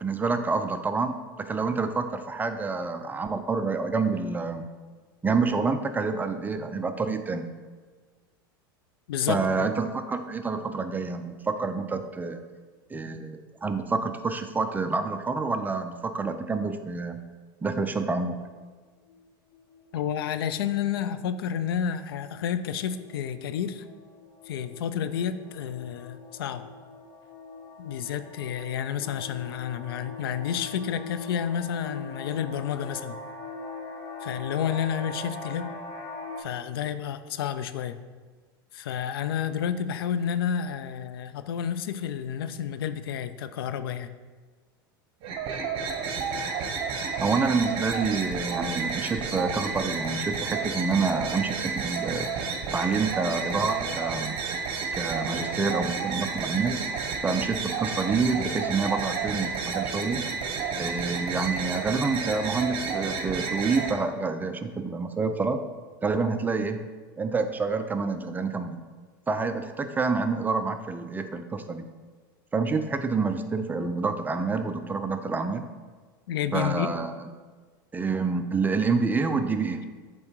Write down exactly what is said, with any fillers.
بالنسبه لك افضل طبعا، لكن لو انت بتفكر في حاجه عمل حر جنب ال- جنب شغلانتك هيبقى الايه هيبقى الطريق التاني. بالظبط. فانت بتفكر في ايه طب الفتره الجايه؟ بتفكر ان انت ت... إيه، هل بتفكر تخش في وقت العمل الحر ولا بتفكر لا تكمل في داخل الشركه عندك؟ هو علشان انا افكر ان انا اغير كشفت كارير في الفترة ديت آه، صعب. بالذات يعني مثلا عشان انا ما عن- ما عنديش فكرة كافية مثلا عن مجال البرمجة مثلا، فاللي هو ان انا اعمل شيفت ده فده يبقى صعب شوية. فانا دلوقتي بحاول ان انا آه، اطور نفسي في ال- نفس المجال بتاعي ككهرباء يعني. هو انا بالنسبه لي يعني مشيت في كذا طريق، يعني مشيت في حته ان انا امشي في حته التعليم كاداره ك- كماجستير او دكتوراه في التعليم. فمشيت في القصه دي بحيث ان هي برضه هتفيدني في مجال شغلي. إيه، يعني غالبا كمهندس في في وي في شركه مصريه اتصالات غالبا هتلاقي ايه انت شغال كمانجر يعني كمان، فهيبقى تحتاج فعلا علم اداره معاك في الايه في القصه دي. فمشيت في حته الماجستير في اداره الاعمال ودكتوراه في اداره الاعمال. ف الام بي اي. الام بي اي والدي بي اي.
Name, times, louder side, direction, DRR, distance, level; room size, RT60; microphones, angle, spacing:
voice 1, 0.0-4.7 5.2-7.5 9.3-12.4 12.9-17.2 17.6-18.4 47.2-52.3 52.7-54.4 54.9-56.8 57.2-60.2 60.8-65.6 66.0-66.9 67.2-68.8 69.3-71.9 72.5-75.7 76.5-77.1 77.9-79.8, right 4 dB, 15° right, 8 dB, 0.5 m, -28 dB
voice 2, 9.1-9.7 19.9-23.9 24.5-26.7 27.8-33.2 34.2-35.7 36.4-38.0 38.7-44.1 76.3-76.9, left 8 dB, 85° left, 12 dB, 0.5 m, -30 dB
sound 1, 18.5-18.6 19.1-19.3 19.5-19.8 20.1-36.4, left 3 dB, 40° left, 1.3 m, -42 dB
sound 2, 45.2-63.9, right 5 dB, 50° right, 1.1 m, -31 dB
7.6 x 3.7 x 4.6 m, 1.4 s
supercardioid pair, 115°, 12 cm